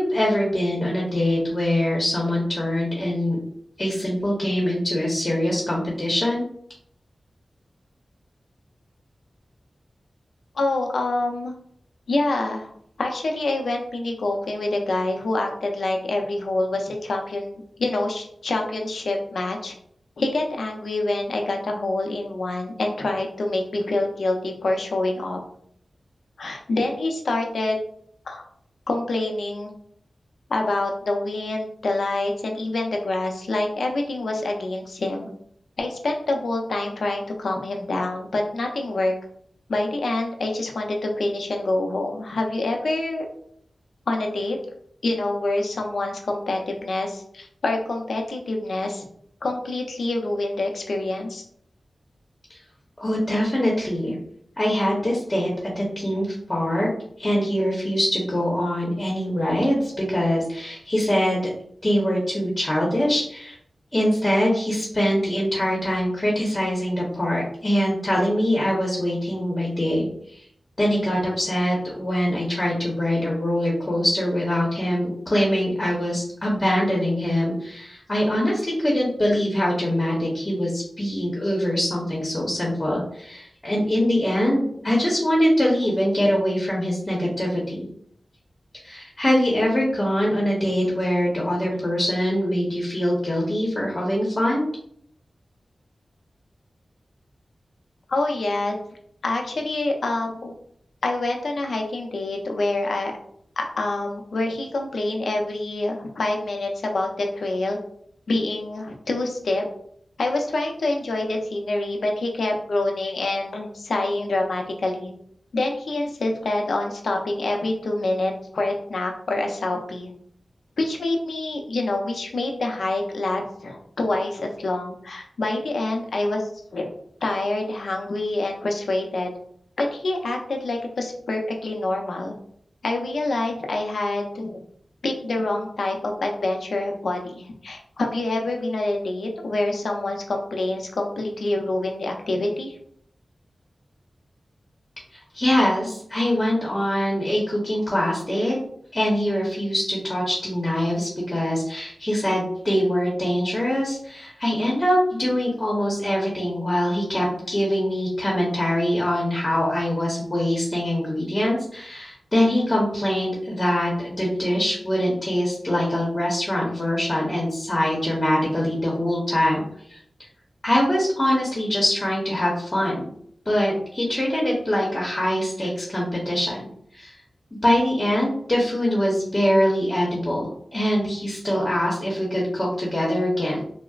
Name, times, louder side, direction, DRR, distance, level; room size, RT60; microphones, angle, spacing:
voice 1, 0.0-3.4 3.8-6.4 53.0-54.1 54.6-56.9 57.2-61.5 61.8-63.6 63.9-70.4 70.8-87.9 88.8-94.7 145.3-148.6 148.9-169.6 169.9-170.0 170.6-173.0 173.4-176.7 176.9-177.2 177.6-183.6, equal, 30° left, -3 dB, 0.9 m, -23 dB
voice 2, 10.5-11.5 12.1-12.7 13.0-19.7 20.2-25.4 26.4-27.8 28.3-28.4 28.9-29.8 30.5-35.3 35.8-39.1 39.7-43.3 44.1-44.6 45.0-49.1 49.4-51.4 98.1-98.8 99.2-100.5 101.0-103.1 103.6-107.8 108.3-109.7 110.2-115.1 115.5-120.1 120.8-126.9 127.2-129.3 129.8-132.3 132.8-134.6 135.0-142.7, left 2 dB, 85° left, 2 dB, 0.5 m, -26 dB
3.8 x 2.0 x 2.4 m, 0.66 s
cardioid pair, 55°, 0 cm